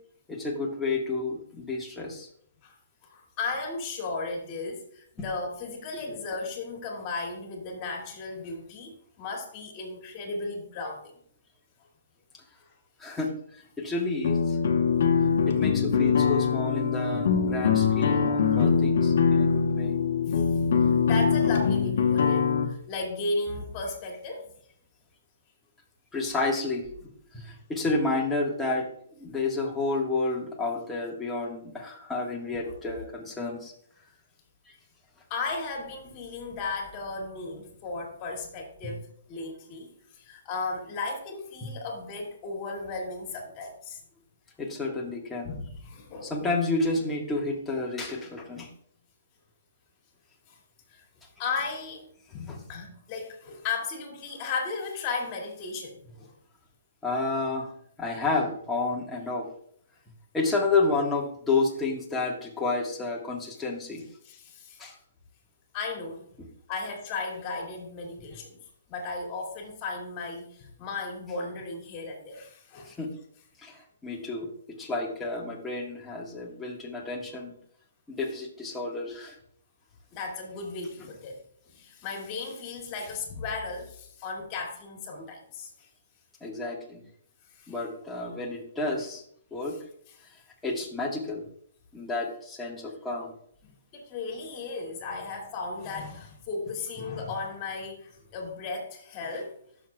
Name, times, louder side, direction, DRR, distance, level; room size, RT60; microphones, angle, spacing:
voice 1, 0.3-2.3 5.2-5.3 5.9-6.2 12.3-12.4 13.0-13.3 13.8-14.6 15.5-20.0 26.1-28.9 29.2-33.7 41.6-41.7 44.6-45.5 46.2-48.7 52.5-52.6 57.0-57.7 58.0-59.5 60.3-64.0 64.8-65.0 72.9-73.1 73.6-77.6 78.1-79.3 86.4-87.0 87.7-89.2 89.5-89.8 90.6-91.4 91.9-93.3 97.0-97.1, left 3 dB, 10° left, -1 dB, 1.5 m, -30 dB
voice 2, 3.0-11.1 20.3-24.5 35.3-44.0 45.4-46.3 50.5-50.6 50.9-51.0 51.4-52.0 52.3-56.3 64.2-64.8 65.7-66.3 66.7-68.6 68.9-73.0 80.1-81.4 81.7-85.9 87.5-87.8 93.6-99.5, left 3 dB, 30° left, 1 dB, 2.3 m, -35 dB
sound 1, 14.2-22.7, left 6 dB, 60° left, 1.1 m, -23 dB
12.0 x 6.2 x 2.3 m, 0.65 s
figure-of-eight pair, 130°, 0 cm